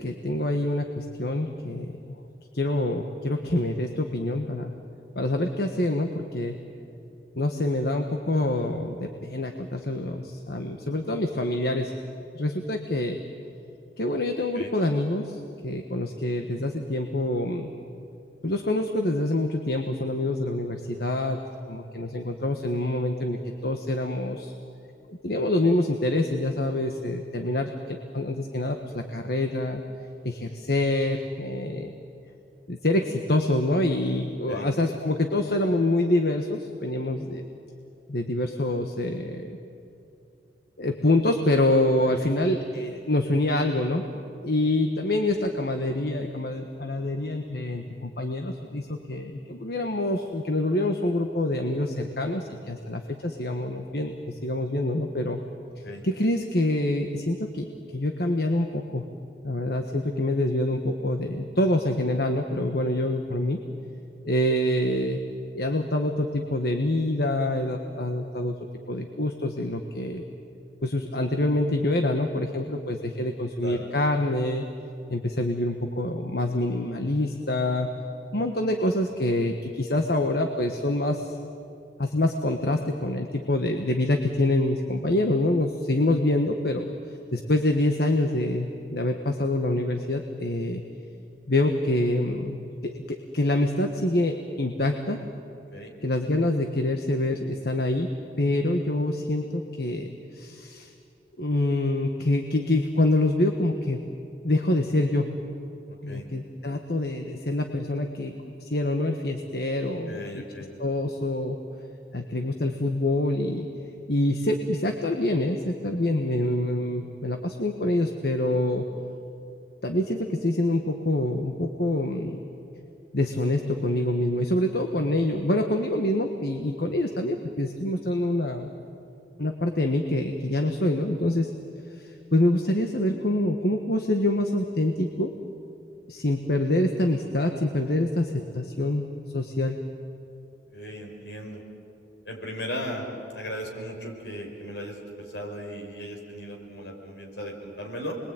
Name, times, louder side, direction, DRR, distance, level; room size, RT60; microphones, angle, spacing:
voice 1, 0.0-2.2 2.5-4.7 5.1-6.5 7.4-11.9 12.3-13.2 14.0-17.7 18.4-21.4 21.7-24.5 25.1-29.8 30.2-31.9 32.7-37.4 38.1-39.6 40.8-44.0 44.4-54.1 54.4-55.4 56.0-59.1 59.4-63.6 64.2-65.2 65.5-68.5 68.9-70.3 70.8-74.6 75.1-77.9 78.3-81.4 82.0-86.9 87.3-90.8 91.5-92.6 92.8-95.2 96.0-98.1 98.4-100.9 101.4-104.0 104.4-105.3 106.0-108.3 108.6-110.4 110.8-111.6 112.1-113.7 114.1-118.9 119.8-122.4 123.1-128.7 129.4-131.5 132.0-135.3 136.1-139.8, left 1 dB, 60° left, 4 dB, 1.5 m, -26 dB
voice 2, 110.1-110.7 140.7-141.6 142.3-143.1 143.3-148.2, equal, 75° left, 1 dB, 5.5 m, -36 dB
29.5 x 22.0 x 9.1 m, 2.7 s
head